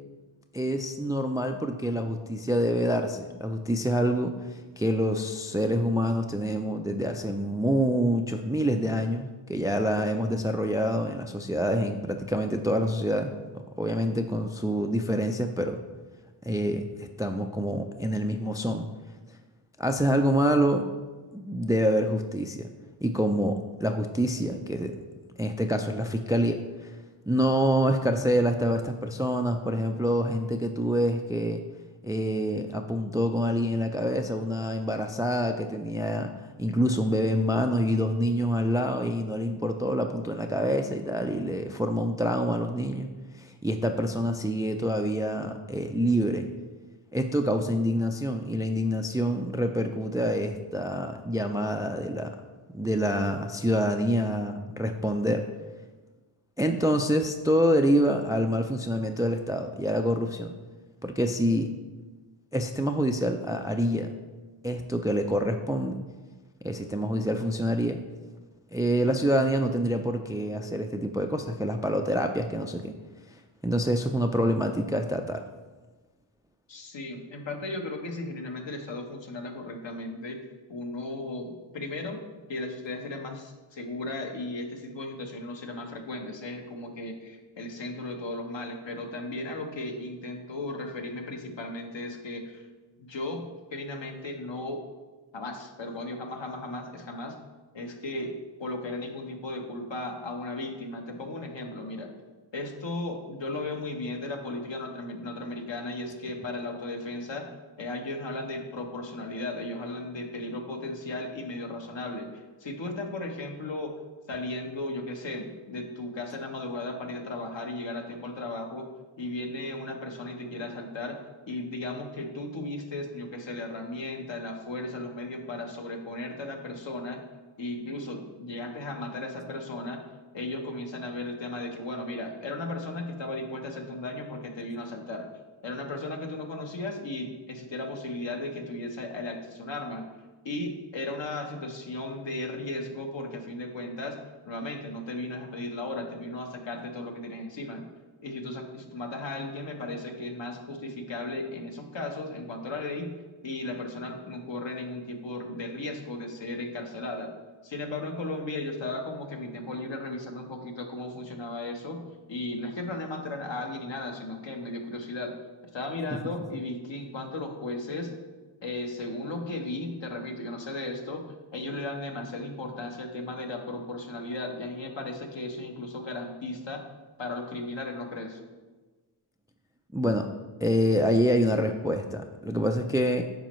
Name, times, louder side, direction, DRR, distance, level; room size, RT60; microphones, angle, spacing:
voice 1, 0.5-15.8 16.4-18.9 19.8-20.9 21.3-22.7 23.0-25.0 25.4-26.9 27.3-31.6 32.0-43.1 43.4-46.5 47.1-52.3 52.7-55.5 56.6-60.5 61.0-61.7 62.5-64.1 64.6-66.0 66.6-68.0 68.7-72.9 73.6-75.4 179.9-180.3 180.6-183.2, equal, 10° right, 5 dB, 0.3 m, -26 dB
voice 2, 76.7-80.4 80.7-82.2 82.5-92.7 93.0-94.8 95.3-97.4 97.7-98.3 98.6-102.1 102.5-107.5 107.8-113.9 114.3-118.9 119.2-121.2 121.5-127.2 127.6-130.0 130.3-135.3 135.6-140.0 140.4-144.2 144.5-147.9 148.2-153.1 153.4-157.3 157.6-162.0 162.3-165.3 165.7-168.1 168.6-171.3 171.5-176.8 177.2-178.4, left 2 dB, 60° left, 3 dB, 1.1 m, -35 dB
8.9 x 5.2 x 3.1 m, 1.3 s
cardioid pair, 70°, 50 cm